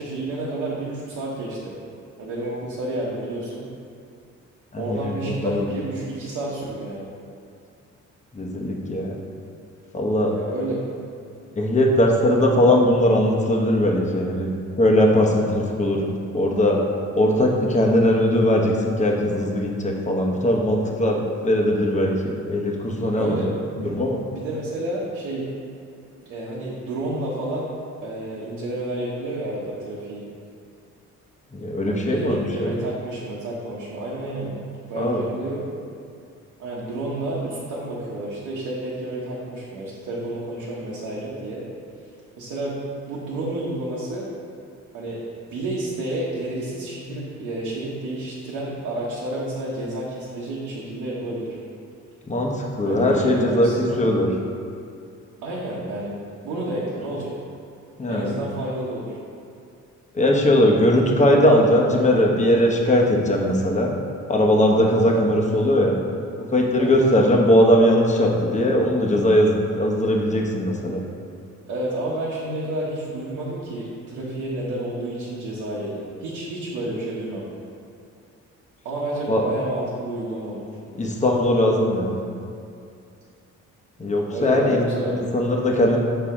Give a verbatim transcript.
Filmlere kadar bir buçuk saat geçti. Benim okul Sarıyer'de biliyorsun. Oradan Beşiktaş'a bir buçuk iki saat sürdü yani. Rezillik ya. Valla öyle. Ehliyet derslerinde falan bunlar anlatılabilir belki yani. Böyle yaparsan trafik olur. Orada ortak bir kendine ödül vereceksin ki herkes hızlı gidecek falan. Bu tarz mantıklar verilebilir belki. Ehliyet kursuna ne alacak durum ama. Bir de mesela şey, yani hani drone'la falan e, incelemeler yapılıyor ya arada trafiği. Ya öyle bir şey mi varmış ya? Evet, takmış mı, takmamış mı? Aynen aynen. Bayağı yapılıyor. Aynen drone'la üstten bakıyorlar işte, işaretleri böyle takmış mı, işte telefonla konuşuyorum vesaire diye. Mesela bu drone uygulaması hani bile isteye gereksiz şekilde şerit değiştiren araçlara mesela ceza kesilecek bir şekilde yapılabilir. Mantıklı. Her şey ceza kesiyorlar. Aynen yani. Bunu da ekle, ne olacak? Yani. En faydalı olur. Veya şey olur, görüntü kaydı alacaksın, CİMER'e bir yere şikayet edeceğim mesela. Arabalarda kaza kamerası oluyor ya. Bu kayıtları göstereceğim, bu adam yanlış yaptı diye, onu da ceza yaz yazdırabileceksin mesela. Evet ama ben şimdiye kadar hiç duymadım ki trafiğe neden olduğu için cezayı. Hiç hiç böyle bir şey duymadım. Ama bence bu bayağı mantıklı bir uygulama olur. İstanbul'a lazım yani. Yoksa yani insanları da kendi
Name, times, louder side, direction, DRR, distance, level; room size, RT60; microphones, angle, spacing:
voice 1, 0.0-1.7 2.2-3.7 4.8-7.1 10.3-10.8 23.1-23.5 23.8-23.9 24.3-25.5 26.2-27.7 28.0-30.2 31.9-34.6 34.9-35.6 36.6-41.7 42.4-42.8 43.1-44.3 44.9-45.2 45.5-51.6 52.8-54.0 55.4-56.2 56.4-57.3 58.1-59.2 66.8-67.0 71.7-77.5 78.8-80.6 84.3-85.2, right 1 dB, 80° right, -6 dB, 1.1 m, -30 dB
voice 2, 4.7-5.7 8.3-9.1 9.9-10.3 11.6-14.5 14.8-16.1 16.3-16.8 17.1-23.4 23.8-24.2 31.5-32.7 35.0-35.3 52.3-54.3 58.0-58.3 60.1-63.9 64.3-65.9 66.5-71.0 79.3-79.4 81.0-82.2 84.0-86.0, left 1 dB, 25° left, -1 dB, 1.0 m, -20 dB
6.2 x 4.7 x 3.7 m, 2.5 s
cardioid pair, 90°, 30 cm